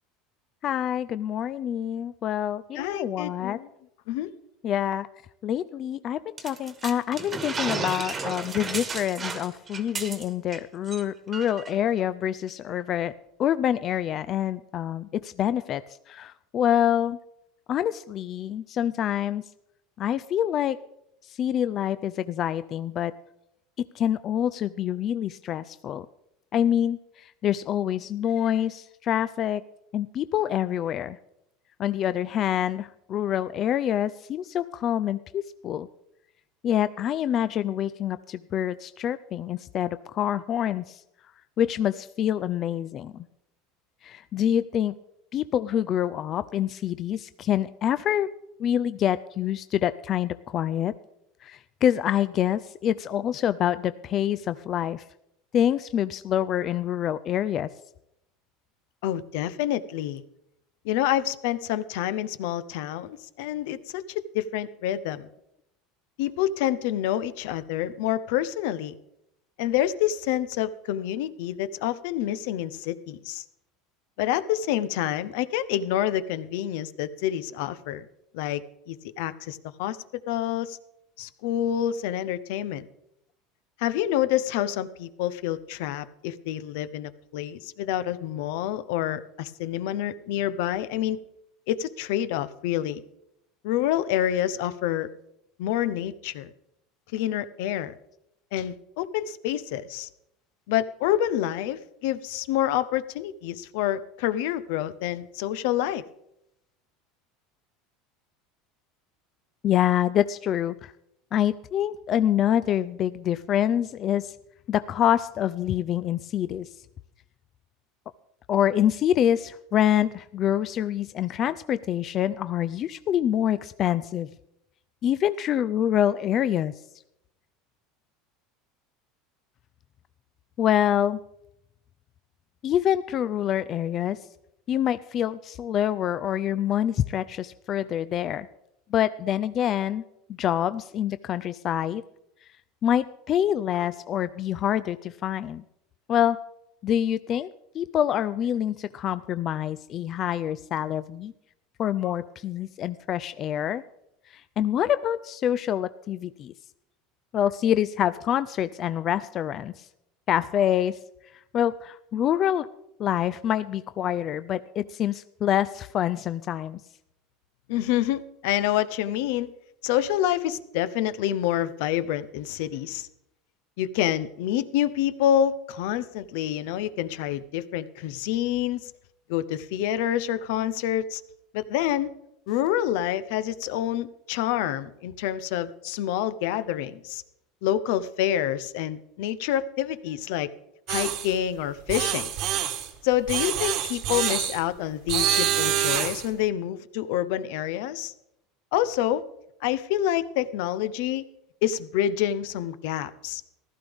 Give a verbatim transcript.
Hi, good morning. Well, you know Hi, good what? morning. Mhm. Yeah, lately I've been talking, uh, I've been thinking about um, the difference of living in the rur rural area versus urban urban area and um, its benefits. Well, honestly, sometimes I feel like city life is exciting, but it can also be really stressful. I mean, there's always noise, traffic, and people everywhere. On the other hand, rural areas seem so calm and peaceful. Yet I imagine waking up to birds chirping instead of car horns, which must feel amazing. Do you think people who grow up in cities can ever really get used to that kind of quiet? Because I guess it's also about the pace of life. Things move slower in rural areas. Oh, definitely. You know, I've spent some time in small towns, and it's such a different rhythm. People tend to know each other more personally, and there's this sense of community that's often missing in cities. But at the same time, I can't ignore the convenience that cities offer, like easy access to hospitals, schools, and entertainment. Have you noticed how some people feel trapped if they live in a place without a mall or a cinema near- nearby? I mean, it's a trade off, really. Rural areas offer more nature, cleaner air, and open spaces. But urban life gives more opportunities for career growth and social life. Yeah, that's true. I think another big difference is the cost of living in cities. Or in cities, rent, groceries, and transportation are usually more expensive, even through rural areas. Well, even through rural areas, you might feel slower or your money stretches further there. But then again, jobs in the countryside might pay less or be harder to find. Well, do you think people are willing to compromise a higher salary for more peace and fresh air? And what about social activities? Well, cities have concerts and restaurants, cafes. Well, rural life might be quieter, but it seems less fun sometimes. I know what you mean. Social life is definitely more vibrant in cities. You can meet new people constantly, you know, you can try different cuisines, go to theaters or concerts. But then, rural life has its own charm in terms of small gatherings, local fairs, and nature activities like hiking or fishing. So, do you think people miss out on these simple joys when they move to urban areas? Also, I feel like technology is bridging some gaps.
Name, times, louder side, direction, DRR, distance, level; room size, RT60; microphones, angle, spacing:
voice 1, 0.6-3.6 4.6-5.1 5.4-13.1 13.4-15.8 16.1-17.2 17.7-19.4 20.0-20.8 21.3-23.1 23.9-26.1 26.5-29.6 29.9-31.2 31.8-35.9 36.6-41.0 41.6-43.2 44.0-44.9 45.3-48.3 48.6-50.9 51.4-55.0 55.5-57.7 109.6-110.9 111.3-114.4 114.7-116.7 118.5-124.3 125.0-126.7 130.6-131.2 132.6-134.2 134.7-138.5 138.9-140.0 140.3-142.0 142.8-145.6 146.1-146.4 146.8-151.3 151.8-153.8 154.3-156.5 157.3-159.9 160.3-161.0 161.5-162.7 163.0-166.8, left 10 dB, 40° left, 14 dB, 0.4 m, -26 dB
voice 2, 2.8-3.7 4.1-4.3 59.0-60.2 60.8-65.2 66.2-69.0 69.6-73.4 74.2-78.1 78.3-80.0 80.3-80.8 81.2-82.9 83.8-91.2 91.7-93.0 93.6-95.1 95.6-96.5 97.1-97.9 98.5-100.1 100.7-106.0 167.7-169.5 169.8-173.1 173.8-178.9 179.3-181.2 181.5-182.1 182.5-187.2 187.6-190.5 190.9-192.3 193.0-198.1 198.7-199.2 199.6-201.2 201.6-203.4, left 12 dB, 75° left, 15 dB, 0.7 m, -27 dB
sound 1, 6.4-10.6 10.9-11.0 11.3-11.7, right 4 dB, 25° right, 1.3 m, -33 dB
sound 2, 190.9-191.3 191.9-192.9 193.3-194.6 195.1-196.3, right 10 dB, 55° right, 1.3 m, -26 dB
15.5 x 13.0 x 3.5 m, 0.82 s
supercardioid pair, 120°, 0 cm